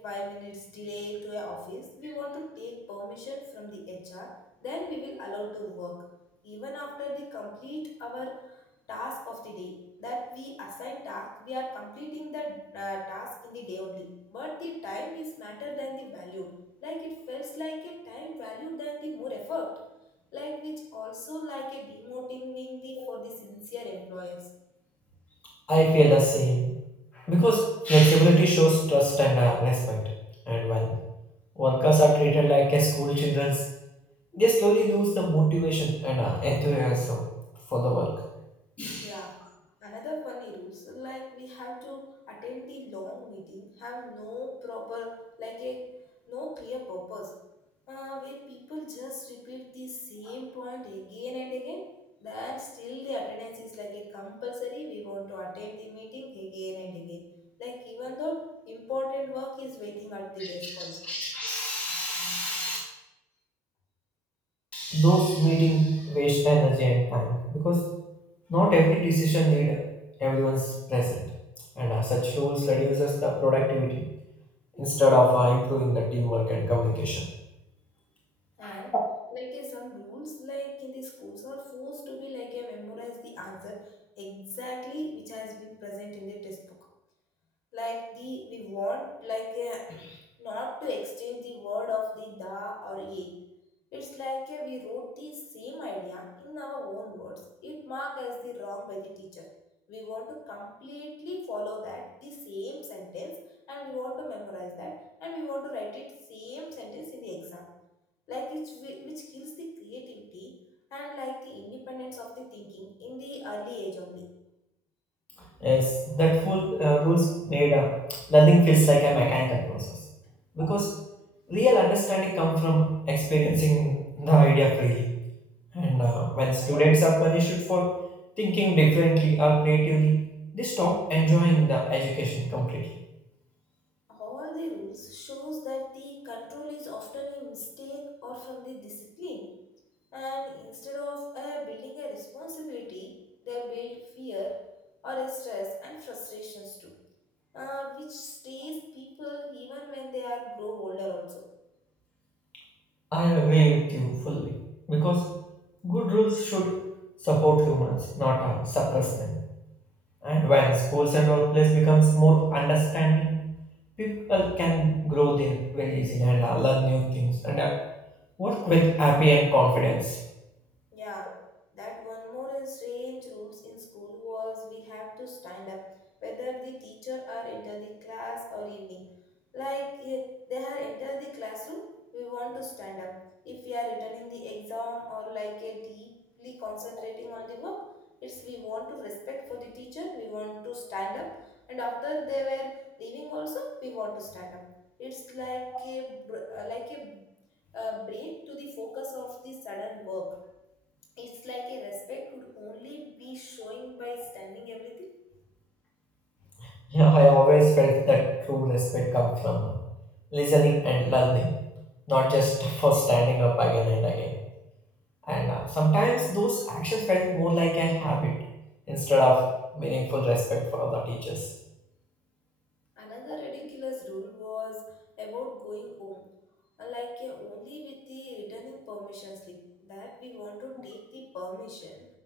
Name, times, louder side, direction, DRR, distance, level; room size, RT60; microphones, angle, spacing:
voice 1, 0.0-6.0 6.4-19.9 20.3-24.5 39.0-39.5 39.8-46.0 46.3-47.3 47.9-51.9 52.2-57.3 57.6-61.0 78.6-78.9 79.3-86.8 87.7-93.4 93.9-99.5 99.9-103.4 103.7-107.7 108.3-110.6 110.9-114.3 126.3-126.4 134.1-139.5 140.1-144.7 145.0-147.0 147.5-151.5 170.9-171.4 171.7-176.0 176.2-179.1 179.5-187.9 188.2-194.7 195.0-197.3 197.7-200.4 201.2-205.2 223.0-226.3 226.8-232.1, left 2 dB, 55° left, 2 dB, 3.7 m, -38 dB
voice 2, 25.7-26.6 27.1-30.0 30.5-31.0 31.6-33.6 34.3-37.2 37.7-38.1 38.8-39.1 60.4-60.7 61.0-62.8 64.7-67.8 68.5-69.8 70.2-71.3 71.8-74.1 74.8-77.2 78.6-78.7 115.6-120.0 120.6-120.9 121.5-125.1 125.7-127.9 128.4-130.2 130.5-132.9 153.1-154.6 154.9-155.3 155.8-156.8 157.2-159.4 160.2-163.4 164.0-167.8 168.4-170.2 206.6-209.7 210.3-211.5 212.1-214.3 215.3-218.4 218.9-219.5 219.7-221.5, right 1 dB, 20° left, -2 dB, 2.2 m, -23 dB
11.5 x 7.8 x 6.6 m, 0.90 s
cardioid pair, 175°, 7 cm